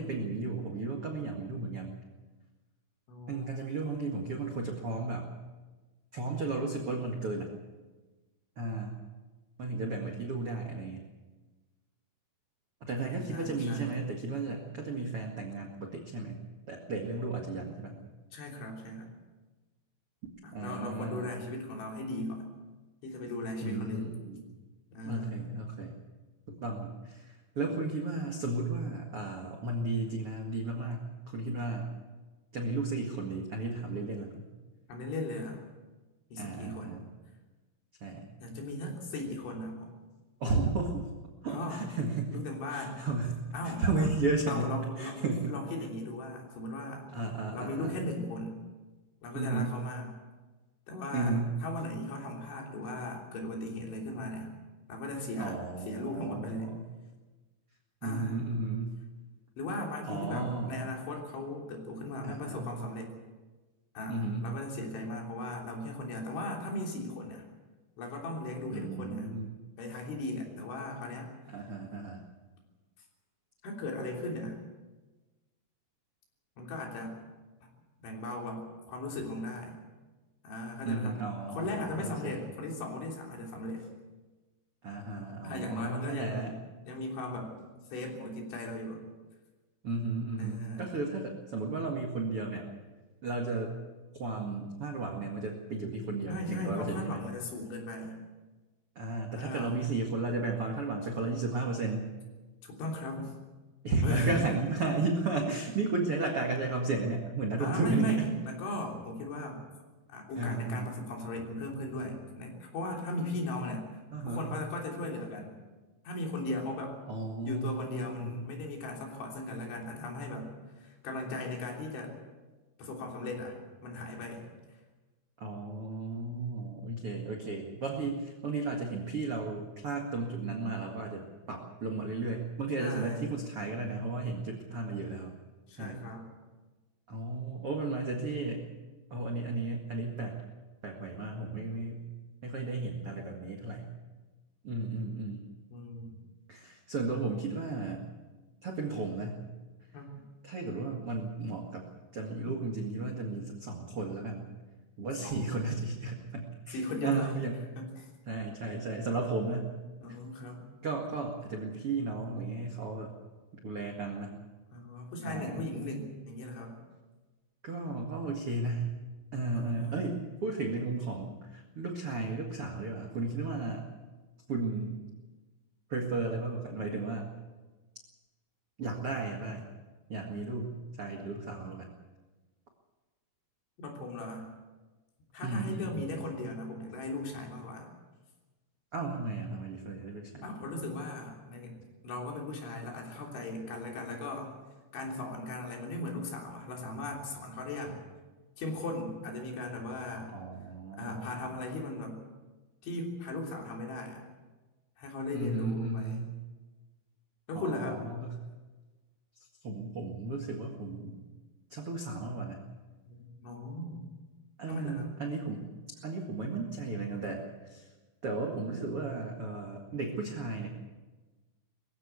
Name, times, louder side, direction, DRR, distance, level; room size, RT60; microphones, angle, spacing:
voice 1, 0.0-2.0 3.3-5.3 6.1-7.5 8.5-9.0 9.6-11.0 12.8-18.0 20.5-21.4 23.6-24.4 25.0-26.0 26.5-31.9 32.5-34.5 36.4-37.0 38.0-38.3 40.4-41.1 41.4-42.4 42.7-45.6 47.1-48.0 49.3-49.8 51.1-51.5 55.4-56.9 58.0-59.0 60.0-60.8 62.2-62.7 64.1-64.5 68.7-69.5 71.5-72.2 80.8-82.5 84.8-86.6 89.8-92.7 93.2-93.8 94.2-97.2 98.9-102.1 103.8-108.2 110.3-110.9 114.1-114.5 117.1-118.5 125.4-135.4 135.8-136.0 137.1-138.7 139.1-140.4 140.8-142.1 142.4-144.0 144.6-145.4 146.5-148.1 148.6-149.4 150.4-151.8 152.1-154.5 155.0-157.6 158.3-159.7 160.1-160.2 160.8-163.1 163.6-164.4 165.2-165.7 167.6-168.9 169.3-173.9 174.5-175.0 175.9-177.3 178.8-179.7 180.1-181.9 185.4-186.1 188.9-190.5 200.3-201.5 205.3-206.3 207.5-208.3 209.6-211.2 211.7-212.6 214.6-215.7 216.0-217.9 218.2-220.7, right 3 dB, 55° right, 1 dB, 1.6 m, -34 dB
voice 2, 3.1-3.6 13.0-13.9 18.3-19.1 20.4-22.4 23.0-24.1 24.9-25.5 34.9-35.6 36.3-37.0 38.4-39.9 41.5-41.8 42.3-43.0 43.5-44.1 44.5-47.1 47.5-48.6 49.2-50.1 50.9-54.5 54.9-55.6 55.9-56.7 58.0-58.4 59.6-63.1 64.0-67.4 68.0-69.3 69.8-71.3 73.6-74.6 76.6-77.2 77.6-77.7 78.0-79.8 80.4-83.9 85.4-86.6 86.9-87.5 87.9-89.0 90.4-90.9 96.3-98.2 99.4-99.8 102.6-103.3 104.0-104.5 107.6-109.6 110.1-113.8 114.3-115.6 116.1-117.0 117.4-120.5 120.8-122.2 122.8-124.5 132.8-133.3 135.7-136.3 145.7-146.2 149.9-150.2 155.2-155.7 156.7-157.3 157.8-158.1 160.0-160.7 164.7-166.8 169.5-170.0 183.8-184.5 185.3-187.9 190.4-194.5 194.9-198.0 198.6-200.3 201.0-202.2 202.8-204.2 205.0-206.2 207.5-208.0 213.1-214.1 214.7-215.2, left 1 dB, 70° left, 0 dB, 5.7 m, -38 dB
21.0 x 15.5 x 8.4 m, 1.2 s
omnidirectional pair, 5.8 m